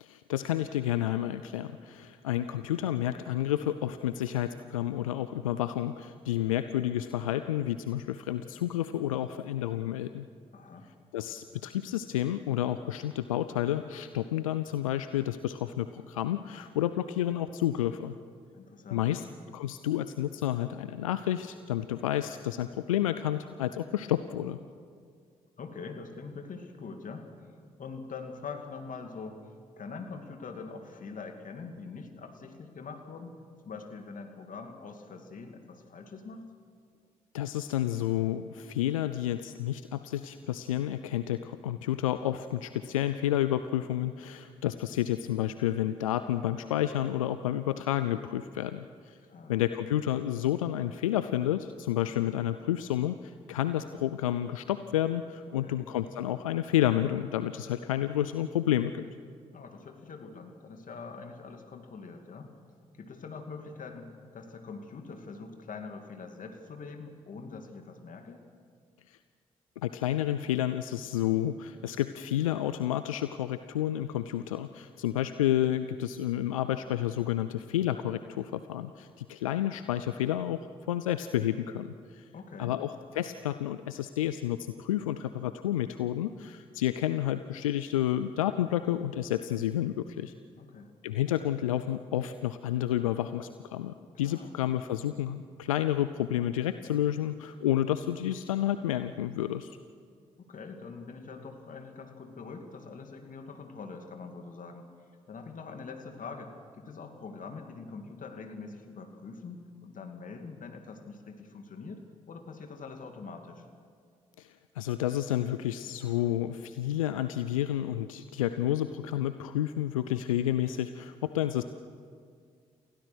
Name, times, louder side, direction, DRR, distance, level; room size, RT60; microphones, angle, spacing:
voice 1, 0.0-10.3 11.1-18.1 18.9-19.2 19.5-24.6 37.3-49.2 49.5-59.0 69.1-69.2 69.8-80.6 80.9-82.3 82.6-90.3 91.0-99.7 114.4-121.6, left 12 dB, 90° left, 11 dB, 0.4 m, -30 dB
voice 2, 10.5-10.9 18.5-19.2 25.6-27.3 27.8-29.4 29.8-33.4 33.6-36.5 49.3-49.6 55.5-55.8 59.5-62.5 62.9-68.4 82.3-82.8 90.6-90.9 94.2-94.5 100.4-104.9 105.3-113.7, left 4 dB, 50° left, 4 dB, 2.5 m, -44 dB
28.0 x 16.5 x 6.3 m, 2.1 s
hypercardioid pair, 40°, 17 cm